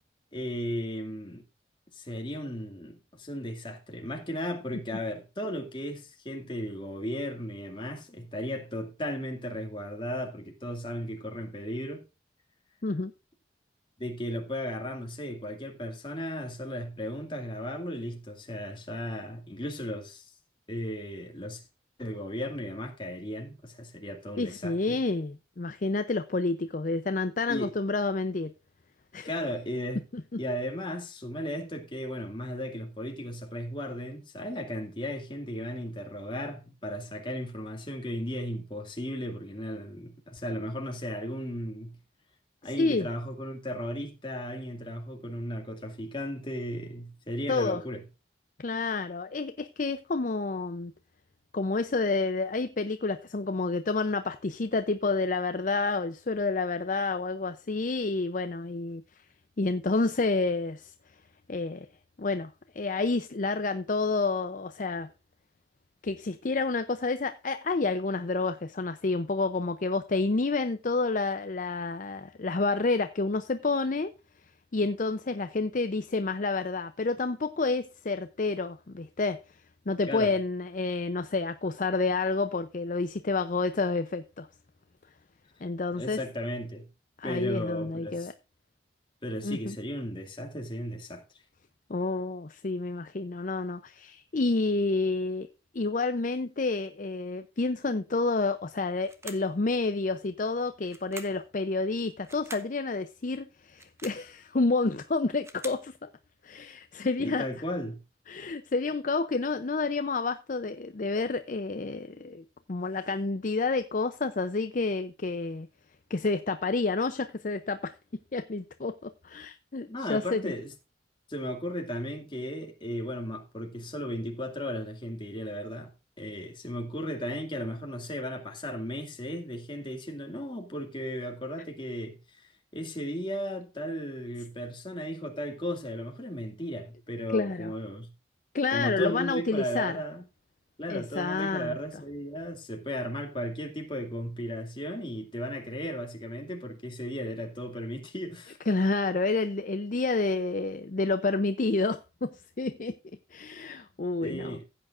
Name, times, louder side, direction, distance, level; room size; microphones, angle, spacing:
voice 1, 0.3-1.4 1.9-12.0 14.0-20.3 20.7-21.6 22.0-25.0 27.5-27.7 29.2-30.0 30.4-42.0 42.6-48.0 80.1-80.3 85.9-86.9 87.2-88.3 89.2-91.2 107.2-108.0 119.9-120.7 121.3-138.1 138.7-140.2 140.8-148.6 154.2-154.6, equal, 30° left, 2.2 m, -35 dB
voice 2, 24.4-28.5 29.1-29.3 30.1-30.2 42.8-43.1 47.5-47.8 48.6-50.9 51.5-59.0 59.6-60.9 61.5-61.9 62.2-65.1 66.0-74.1 74.7-79.4 79.9-84.5 85.6-86.2 87.2-88.3 89.4-89.8 91.9-95.5 95.7-106.1 106.4-107.4 108.3-115.7 116.1-117.9 118.3-120.4 137.3-137.7 138.5-139.9 140.9-141.8 148.7-152.9 153.3-154.6, left 3 dB, 45° left, 0.6 m, -29 dB
sound 1, 99.0-99.6 100.9-101.5 102.2-102.7 103.7-104.3 105.1-105.9, right 3 dB, 15° right, 1.2 m, -45 dB
15.5 x 8.9 x 2.5 m
head